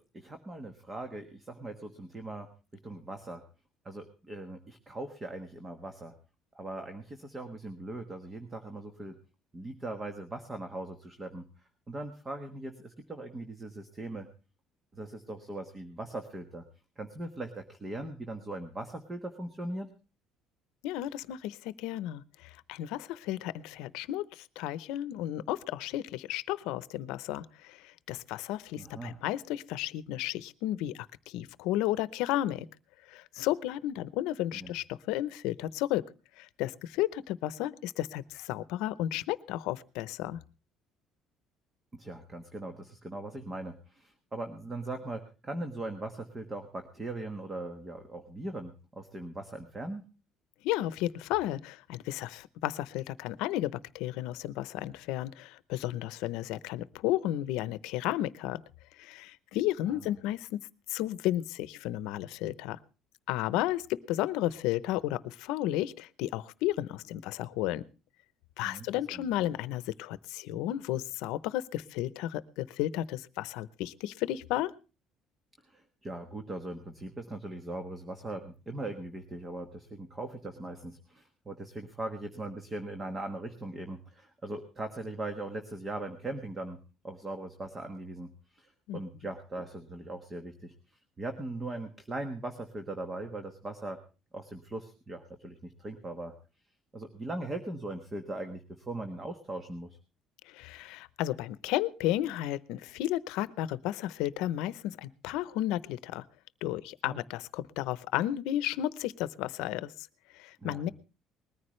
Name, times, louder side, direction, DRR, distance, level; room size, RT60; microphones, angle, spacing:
voice 1, 0.0-2.5 2.8-3.4 3.8-6.1 6.5-9.1 9.5-11.5 11.9-14.3 14.9-16.6 17.0-19.9 28.7-29.2 34.6-34.7 41.9-50.0 59.9-60.0 68.6-69.3 75.7-86.8 87.0-90.7 91.2-94.0 94.3-96.3 96.9-100.0 107.0-107.2 110.6-110.9, right 2 dB, 15° right, 7 dB, 1.3 m, -40 dB
voice 2, 20.8-32.6 33.1-36.0 36.4-40.4 50.6-58.6 59.0-60.6 60.9-62.8 63.3-67.8 68.6-74.7 88.9-89.0 100.5-106.2 106.6-110.1 110.4-110.9, left 14 dB, 90° left, 17 dB, 0.7 m, -33 dB
20.5 x 14.0 x 3.2 m, 0.33 s
cardioid pair, 170°, 0 cm